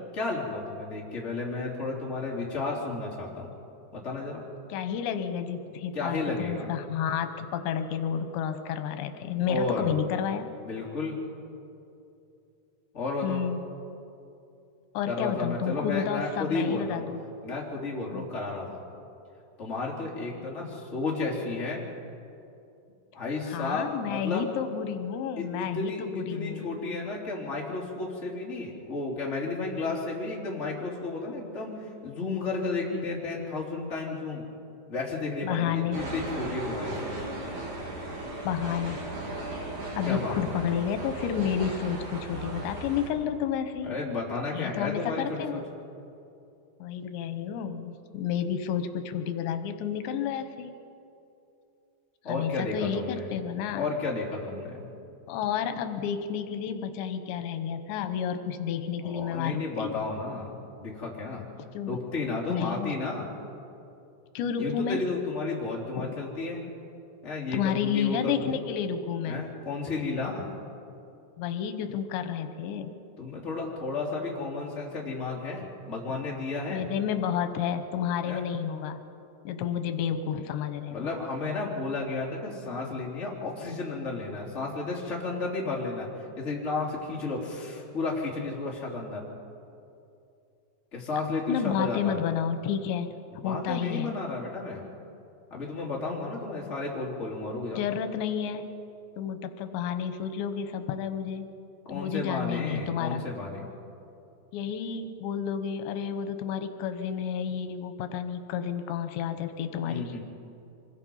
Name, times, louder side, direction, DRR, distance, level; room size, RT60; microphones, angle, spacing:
voice 1, 0.1-3.5 3.9-4.4 5.9-6.7 9.5-10.0 10.6-11.2 12.9-13.4 15.1-17.0 17.4-18.8 19.6-21.8 23.1-24.5 25.4-34.4 34.9-37.1 40.0-40.5 43.8-45.6 52.2-53.3 53.7-54.9 59.0-61.5 61.8-63.3 64.6-66.6 67.2-68.6 69.3-70.5 73.2-76.9 78.2-78.5 80.9-86.1 86.4-89.2 90.9-92.2 93.3-94.8 95.5-97.8 101.8-103.6 109.8-110.2, left 3 dB, 20° left, -3 dB, 3.0 m, -32 dB
voice 2, 4.7-10.5 13.2-13.6 14.9-17.2 18.1-18.3 23.5-26.7 32.9-33.1 35.4-36.0 38.4-39.0 40.0-44.0 44.5-45.6 46.8-50.8 52.3-53.9 55.3-60.0 61.7-62.0 62.5-63.0 64.3-65.0 66.0-66.2 67.5-69.4 71.4-72.9 76.7-79.0 79.4-81.1 91.5-93.1 93.4-94.1 97.7-98.7 99.2-101.5 101.9-103.2 104.5-110.2, left 8 dB, 90° left, 8 dB, 3.2 m, -31 dB
sound 1, 35.9-43.1, right 1 dB, 50° right, 4.0 m, -36 dB
25.5 x 21.5 x 5.6 m, 2.7 s
omnidirectional pair, 4.9 m